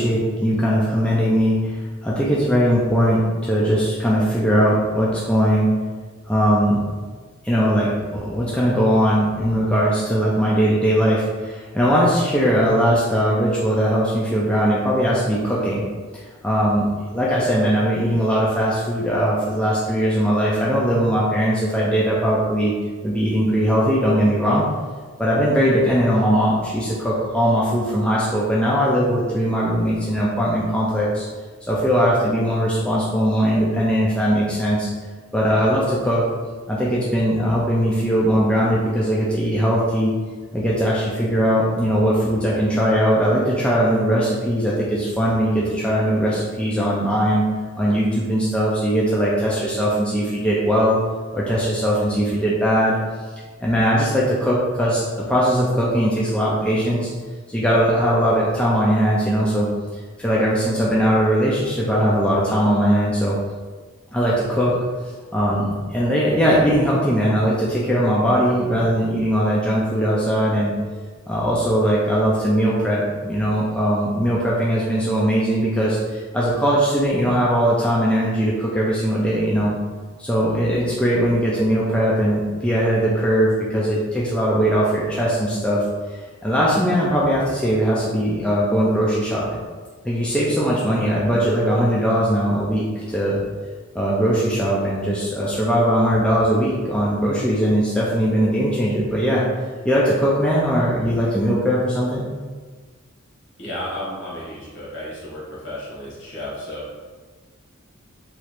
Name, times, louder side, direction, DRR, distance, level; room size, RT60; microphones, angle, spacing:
voice 1, 0.0-5.7 6.3-6.8 7.4-15.8 16.4-22.7 23.0-24.7 25.2-31.3 31.7-34.9 35.3-36.2 36.7-40.1 40.5-47.5 47.8-51.0 51.3-53.0 53.6-57.1 57.5-59.7 60.2-63.4 64.1-64.8 65.3-70.7 71.3-79.7 80.2-85.9 86.1-89.6 90.0-93.4 93.9-99.4 99.8-102.2, equal, 5° left, -6 dB, 0.3 m, -20 dB
voice 2, 103.6-107.0, left 1 dB, 60° left, -6 dB, 1.2 m, -33 dB
3.0 x 2.4 x 3.0 m, 1.4 s
head